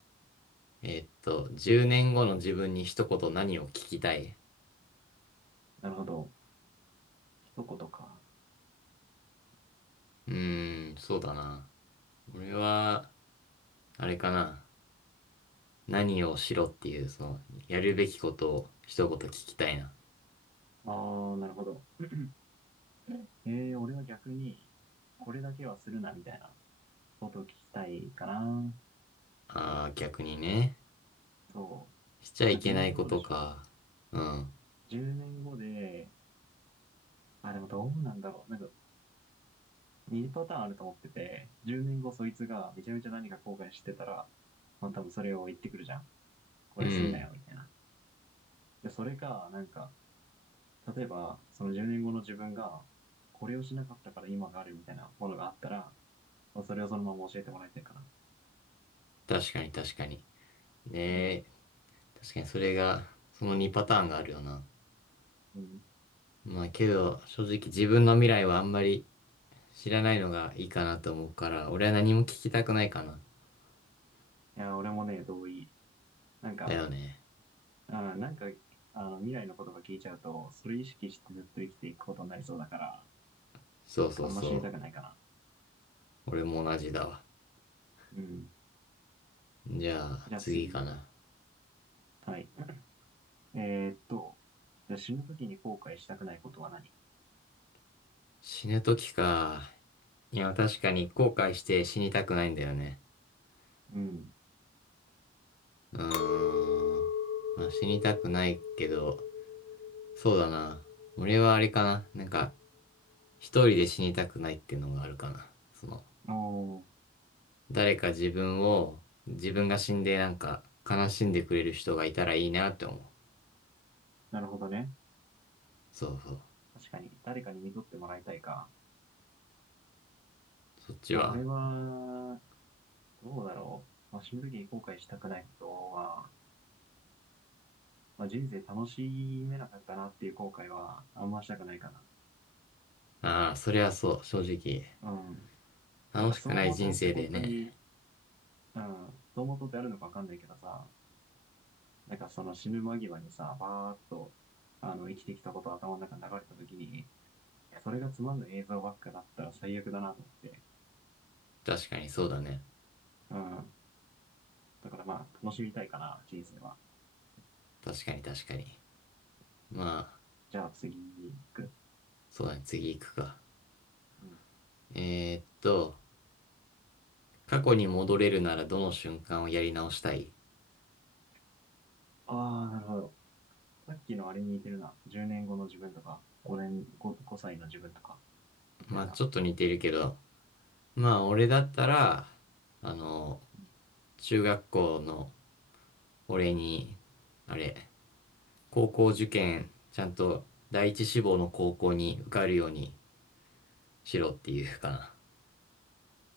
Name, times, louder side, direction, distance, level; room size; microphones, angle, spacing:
voice 1, 0.8-4.3 10.3-11.6 12.3-13.0 14.0-14.6 15.9-19.9 29.5-30.7 32.4-33.6 34.1-34.5 46.8-47.2 59.3-60.2 60.9-61.4 62.2-63.1 63.4-64.6 66.4-69.0 69.8-73.2 76.7-77.1 83.9-84.6 86.3-87.2 89.7-91.0 98.4-99.7 100.3-103.0 105.9-107.1 107.6-109.2 110.2-110.8 111.2-112.5 113.5-115.5 115.8-116.0 117.7-119.0 119.3-120.6 120.9-123.1 126.0-126.4 131.0-131.4 143.2-144.9 146.1-147.5 161.7-162.6 167.9-168.6 169.7-170.1 172.3-173.3 174.9-175.9 177.5-180.3 188.9-190.2 191.0-192.3 192.8-193.4 194.2-195.3 196.3-196.9 197.5-197.8 198.7-199.7 199.9-200.4 200.7-202.9 204.1-205.1, left 3 dB, 55° left, 0.7 m, -30 dB
voice 2, 5.8-6.3 7.6-8.2 20.8-22.3 23.1-24.6 25.2-26.5 27.2-27.5 27.7-28.8 31.5-31.9 32.5-33.5 34.9-36.1 37.4-38.7 40.1-44.3 44.8-46.0 46.8-47.7 48.8-49.9 50.8-52.8 53.4-55.9 56.5-58.0 65.5-65.8 74.6-75.7 76.4-76.8 77.9-78.6 78.9-83.0 84.2-85.2 88.1-88.5 90.3-90.9 92.2-92.8 93.5-94.3 94.9-96.9 103.9-104.3 116.2-116.9 124.3-124.9 126.7-128.7 131.1-132.4 133.2-133.8 134.1-136.3 138.2-142.0 145.0-145.5 146.2-147.7 148.7-150.9 152.1-154.3 154.8-157.0 157.7-160.6 163.3-163.7 164.8-166.7 170.5-171.7 174.2-174.4 182.3-183.1 183.9-188.2 188.8-189.2 193.6-193.7, right 2 dB, 30° right, 0.5 m, -40 dB
Chink clink, 106.1-111.5, left 8 dB, 90° left, 0.5 m, -35 dB
3.5 x 2.1 x 2.8 m
head